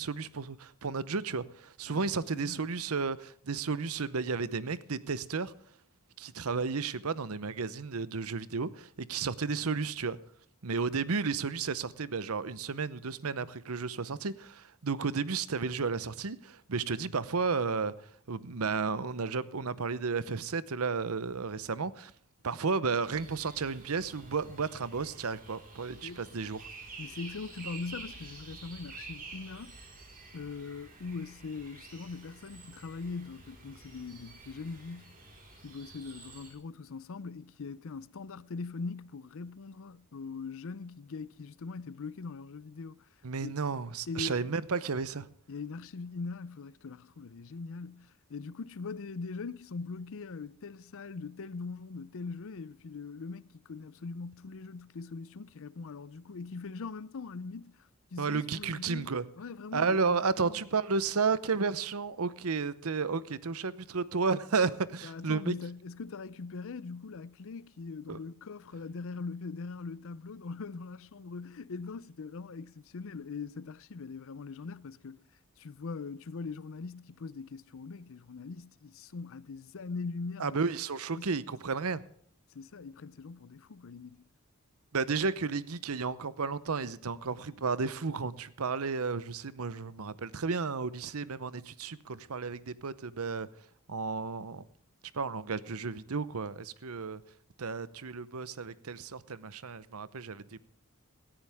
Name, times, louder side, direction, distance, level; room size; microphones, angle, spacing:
voice 1, 0.0-5.5 6.2-10.2 10.6-22.1 22.4-26.7 43.2-45.3 58.2-59.2 59.7-65.5 68.1-68.2 80.4-82.0 84.9-93.5 93.9-94.6 95.1-97.2 97.6-100.6, right 4 dB, 75° right, 0.8 m, -33 dB
voice 2, 2.3-2.6 26.0-26.3 27.0-29.8 30.3-35.1 35.6-43.1 43.4-43.5 44.1-44.5 45.5-60.6 65.0-75.3 75.6-80.6 81.2-81.3 82.5-84.2, left 4 dB, 65° left, 0.5 m, -41 dB
sound 1, 23.0-36.5, right 3 dB, 40° right, 4.4 m, -49 dB
17.5 x 13.5 x 3.5 m
head